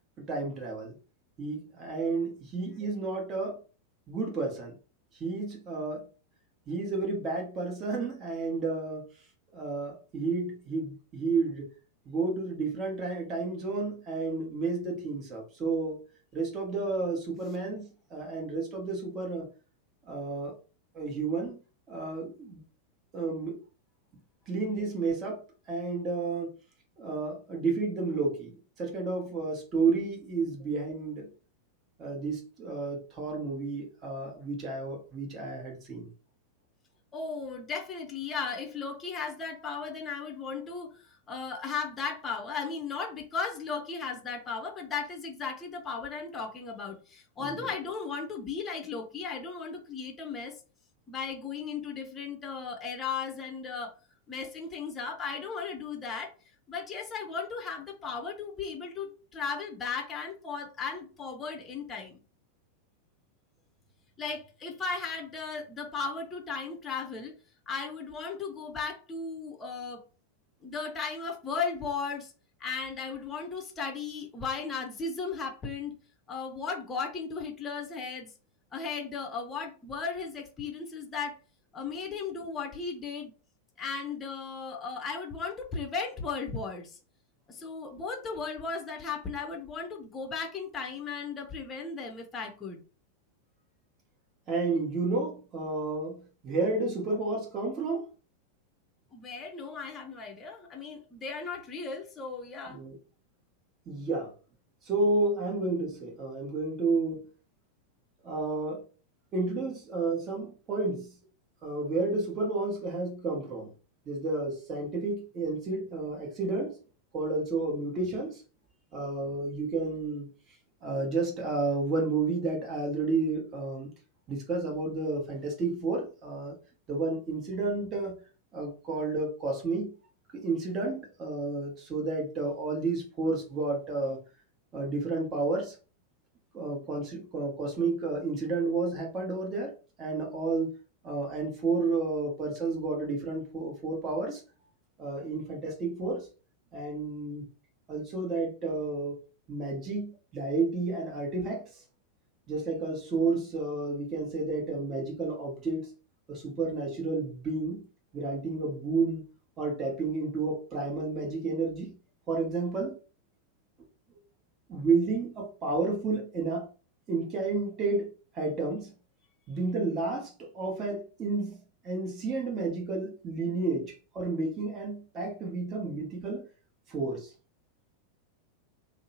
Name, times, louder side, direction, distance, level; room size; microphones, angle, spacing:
voice 1, 0.2-0.9 1.4-3.6 4.1-4.7 5.1-6.0 6.7-9.1 9.5-11.7 12.1-16.0 16.3-19.5 20.1-20.5 20.9-21.6 21.9-22.6 23.1-23.6 24.5-25.4 25.7-26.5 27.0-31.3 32.0-36.1 47.4-47.6 94.5-98.1 102.7-103.0 103.9-104.3 104.8-107.2 108.2-108.8 109.3-111.2 111.6-113.7 114.1-116.8 117.1-118.4 118.9-120.3 120.8-123.9 124.3-126.6 126.9-128.2 128.5-129.9 130.3-134.2 134.7-135.8 136.5-139.7 140.0-140.7 141.0-144.4 145.0-146.3 146.7-147.5 147.9-149.1 149.5-151.8 152.5-155.9 156.3-157.9 158.1-159.3 159.6-162.0 162.3-163.0 164.7-166.7 167.1-168.1 168.3-168.9 169.5-176.4 176.9-177.3, right 3 dB, 30° right, 0.9 m, -31 dB
voice 2, 37.1-50.6 51.1-53.9 54.3-56.3 56.7-62.2 64.2-67.4 67.7-70.0 70.6-72.3 72.6-75.9 76.3-78.3 78.7-81.4 81.7-83.3 83.8-87.0 87.5-92.8 99.1-102.8, left 5 dB, 20° left, 0.7 m, -36 dB
2.7 x 2.1 x 2.7 m
figure-of-eight pair, 90°, 0 cm